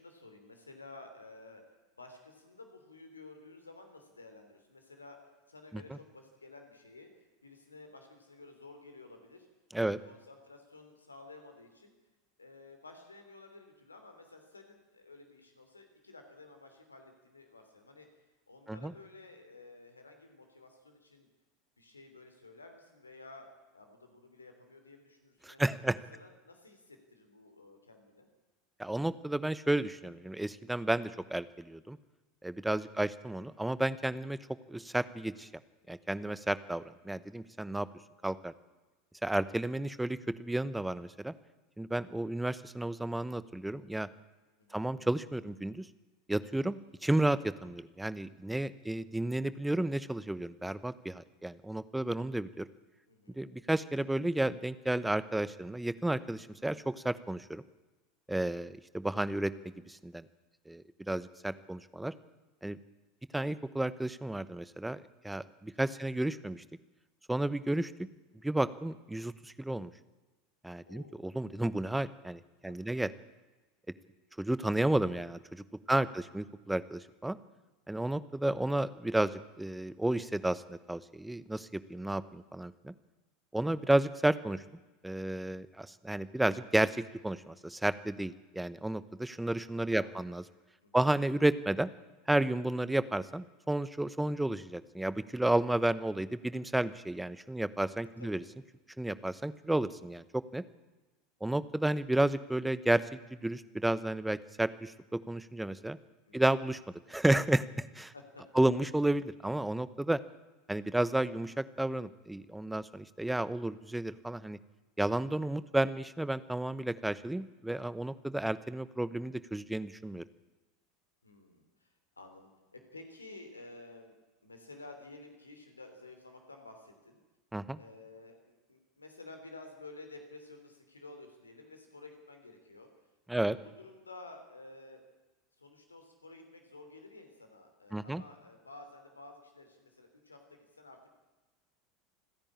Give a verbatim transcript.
Da sorayım. Mesela, eee, başkasında bu huyu gördüğün zaman nasıl değerlendiriyorsun? Mesela sana Hı göre hı. çok basit gelen bir şeyi birisine başka birisine göre zor geliyor olabilir. O Evet. konsantrasyon sağlayamadığı için, eee, başlayamıyor olabilir bir türlü ama mesela senin öyle bir işin olsa iki dakikada hemen başlayıp hallettiğini varsayalım. Hani, Hı hı. onlara böyle, eee, herhangi bir motivasyon için bir şey böyle söyler misin veya "Ya, bu da bunu bile yapamıyor." diye mi düşünürsün? Yani sana nasıl hissettirir bu, ııı, kendini? Ya, o noktada ben şöyle düşünüyorum. Şimdi eskiden ben de çok erteliyordum. Eee, birazcık aştım onu ama ben kendime çok, ııı, sert bir geçiş yaptım. Yani, kendime sert davrandım. Yani, dedim ki "Sen ne yapıyorsun? Kalk artık." Mesela ertelemenin şöyle kötü bir yanı da var mesela. Şimdi ben o üniversite sınavı zamanını hatırlıyorum. Ya, Hı hı. tamam çalışmıyorum gündüz, yatıyorum, içim rahat yatamıyorum. Yani, ne, eee, dinlenebiliyorum ne çalışabiliyorum. Berbat bir hâl. Yani, o noktada ben onu da biliyorum. Hı hı. Bir birkaç kere böyle gel denk geldi arkadaşlarımla. Yakın arkadaşımsa eğer çok sert konuşuyorum. Eee, işte, bahane üretme gibisinden, eee, birazcık sert konuşmalar. Hani, bir tane ilkokul arkadaşım vardı mesela. Ya, birkaç sene görüşmemiştik. Sonra bir görüştük. Bir baktım yüz otuz kilo olmuş. Ya, dedim ki "Oğlum" dedim, "Bu ne hâl? Yani, kendine gel." E, çocuğu tanıyamadım yani. Çocukluktan arkadaşım, ilkokul arkadaşım falan. Hani, o noktada ona birazcık, eee, o istedi aslında tavsiyeyi. Nasıl yapayım, ne yapayım falan filan. Ona birazcık sert konuştum. Eee, aslında, hani, birazcık gerçekçi konuştum aslında, sert de değil. Yani, o noktada şunları şunları yapman lazım. Bahane üretmeden her gün bunları yaparsan sonuç sonuca ulaşacaksın. Ya, bu kilo alma verme olayı da bilimsel bir şey. Yani, şunu yaparsan kilo verirsin, kü şunu yaparsan kilo alırsın yani çok net. O noktada, hani, birazcık böyle gerçekçi, dürüst, biraz da, hani, belki sert bir üslupla konuşunca mesela bir daha buluşmadık. A alınmış olabilir ama o noktada, hani, biraz daha yumuşak davranıp, iii, ondan sonra, işte, "Ya, olur, düzelir." falan, hani, yalandan umut verme işine ben tamamıyla karşıyım ve, aaa, o noktada erteleme problemini de çözeceğini düşünmüyorum. Hımm, anladım. E, peki, eee, mesela diyelim ki şimdi zayıflamaktan bahsettin. Hı hı. Eee, m mesela biraz böyle depresyondasın, kilo alıyorsun diyelim ve spora gitmen gerekiyor. Eee, Evet. bu durumda, eee, sonuçta o spora gitmek zor gelir ya insana, eee, Hı hı. ama, eee, bazen de bazı kişiler için mesela üç hafta gitsen artık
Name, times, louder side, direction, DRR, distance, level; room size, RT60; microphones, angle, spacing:
voice 1, 0.0-1.6 1.9-5.2 5.5-7.1 7.4-9.5 9.8-11.9 12.4-18.1 18.5-21.3 21.8-23.5 23.7-28.3 32.7-33.0 44.6-44.8 48.8-49.2 53.1-53.4 65.8-66.1 70.8-71.2 72.6-72.8 89.9-90.2 90.8-91.0 98.2-98.4 106.3-106.5 108.1-108.4 121.2-124.1 124.4-127.2 127.8-132.9 133.3-135.0 135.6-141.1, left 3 dB, 85° left, 6 dB, 3.3 m, -52 dB
voice 2, 25.4-26.0 28.8-32.0 32.4-34.4 34.7-35.5 35.9-37.9 38.2-38.5 39.2-41.3 41.8-44.1 44.7-45.9 46.3-52.7 53.4-57.6 58.3-60.2 60.7-62.1 62.6-62.8 63.3-66.6 67.3-67.9 68.4-69.9 70.6-73.1 74.4-77.4 77.9-82.9 83.5-84.6 85.0-90.4 90.9-91.9 92.3-98.4 99.0-100.6 101.4-103.0 103.3-106.0 106.3-106.8 107.1-108.1 108.5-110.2 110.7-114.6 115.0-120.2 127.5-127.8 133.3-133.5 137.9-138.2, right 1 dB, 5° right, 16 dB, 1.0 m, -32 dB
28.0 x 10.5 x 8.8 m, 1.1 s
figure-of-eight pair, 80°, 0 cm